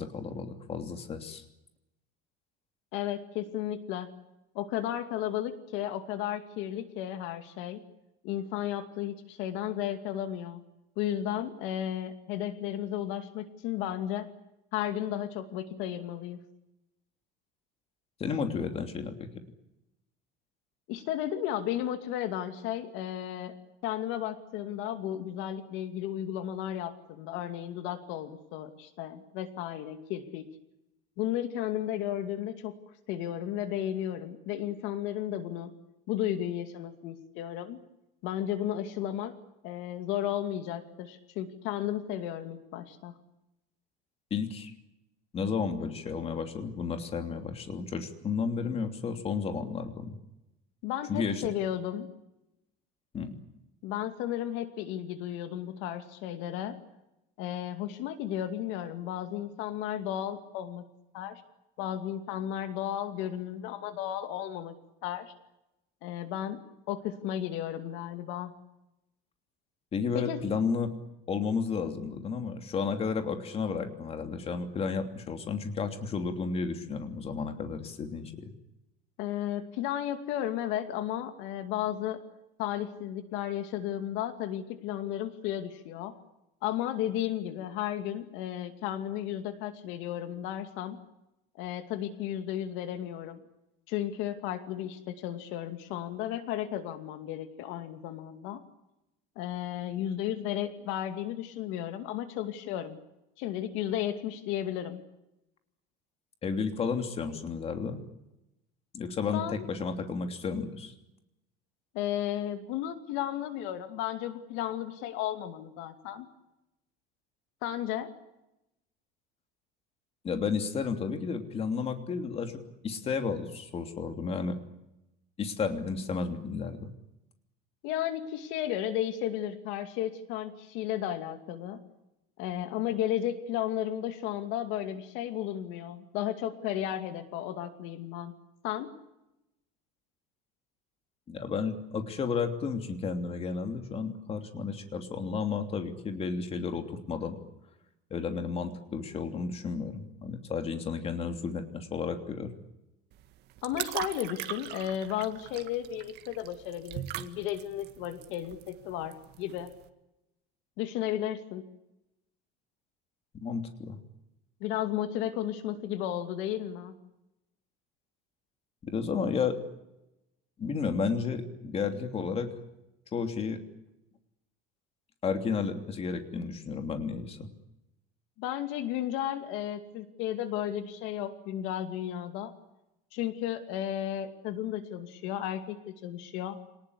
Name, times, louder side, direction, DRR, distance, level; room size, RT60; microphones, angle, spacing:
voice 1, 0.0-1.4 18.2-19.3 44.3-44.7 45.3-50.2 51.1-51.5 53.1-53.4 69.9-70.9 71.3-78.5 106.4-108.0 108.9-110.9 120.2-124.6 125.4-126.9 141.3-147.4 148.1-152.5 163.4-164.0 168.8-169.6 170.6-172.5 173.1-173.6 175.2-177.5, left 5 dB, 30° left, 7 dB, 3.1 m, -32 dB
voice 2, 2.9-4.1 4.5-7.8 8.2-10.6 11.0-14.3 14.7-16.4 20.9-23.5 23.8-30.5 31.2-32.7 33.1-35.7 36.1-37.8 38.2-39.3 39.6-43.1 50.8-52.1 53.8-56.8 57.4-60.8 61.1-61.4 61.8-64.7 65.0-65.3 66.0-66.6 66.9-68.5 70.1-70.4 79.2-82.2 82.6-86.1 86.6-91.0 91.6-93.4 93.9-98.6 99.4-103.0 103.4-105.0 109.3-109.7 111.9-116.3 117.6-118.1 127.8-131.8 132.4-138.3 138.6-138.9 153.6-159.7 160.8-161.6 164.6-166.9 178.4-182.5 183.1-186.6, left 11 dB, 75° left, 9 dB, 2.5 m, -34 dB
sound 1, 153.1-159.9, right 13 dB, 55° right, 1.9 m, -40 dB
26.5 x 19.0 x 9.9 m, 0.91 s
cardioid pair, 150°, 20 cm